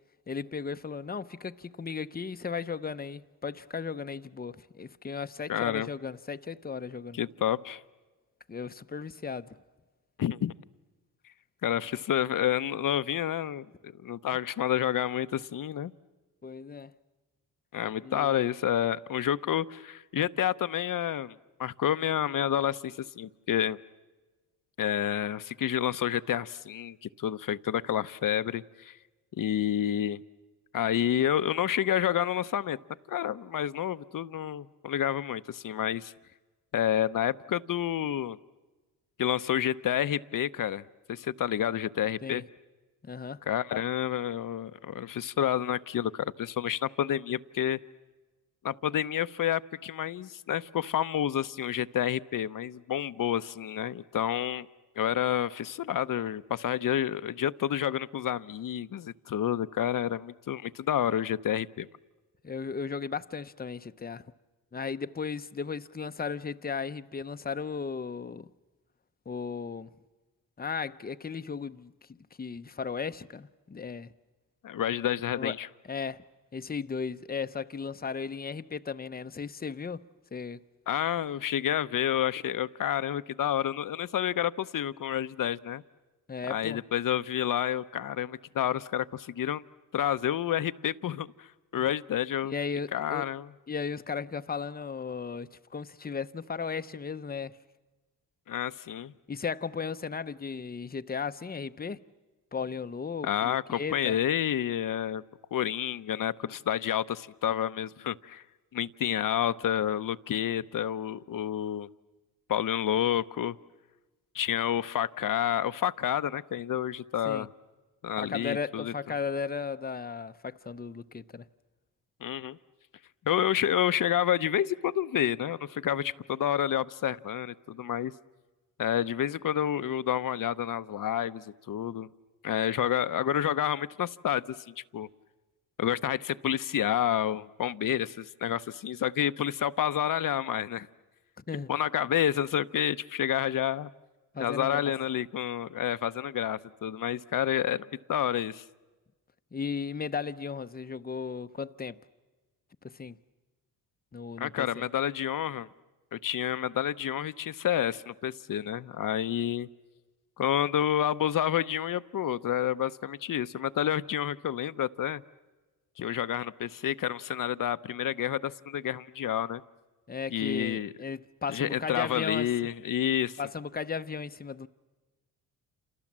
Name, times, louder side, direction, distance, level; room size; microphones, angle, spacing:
voice 1, 0.3-7.2 8.5-9.6 16.4-16.9 18.0-18.4 42.2-42.4 43.0-43.4 62.4-64.2 64.7-68.5 69.3-69.9 70.6-71.9 72.4-74.1 75.3-75.6 75.8-76.2 76.5-80.1 80.3-80.6 86.3-86.8 91.8-91.9 92.4-93.3 93.7-97.5 99.3-102.0 102.5-104.2 117.2-117.5 118.2-121.4 141.5-141.7 144.3-144.8 149.5-152.0 152.8-153.2 154.1-154.9 170.1-172.5 173.4-174.7, left 5 dB, 20° left, 0.8 m, -35 dB
voice 2, 5.5-5.9 7.1-7.8 10.2-10.5 11.6-15.9 17.7-21.3 21.6-23.8 24.8-29.0 29.4-30.2 30.7-32.8 33.1-36.1 36.7-38.4 39.2-40.8 41.1-42.4 43.5-47.8 48.6-54.7 55.0-61.9 74.6-75.7 80.9-85.8 86.5-89.6 89.9-91.5 91.7-92.5 92.9-93.5 98.5-99.1 103.2-105.2 105.5-108.4 108.7-111.9 112.5-113.6 114.3-117.5 118.0-118.9 122.2-122.6 123.2-128.1 128.8-132.1 132.4-135.1 135.8-140.9 141.7-143.9 144.4-148.6 154.4-155.7 156.1-159.7 160.4-165.2 166.0-169.6 170.3-170.9 171.5-173.4, left 10 dB, 50° left, 0.8 m, -29 dB
28.5 x 28.0 x 7.5 m
supercardioid pair, 55°, 41 cm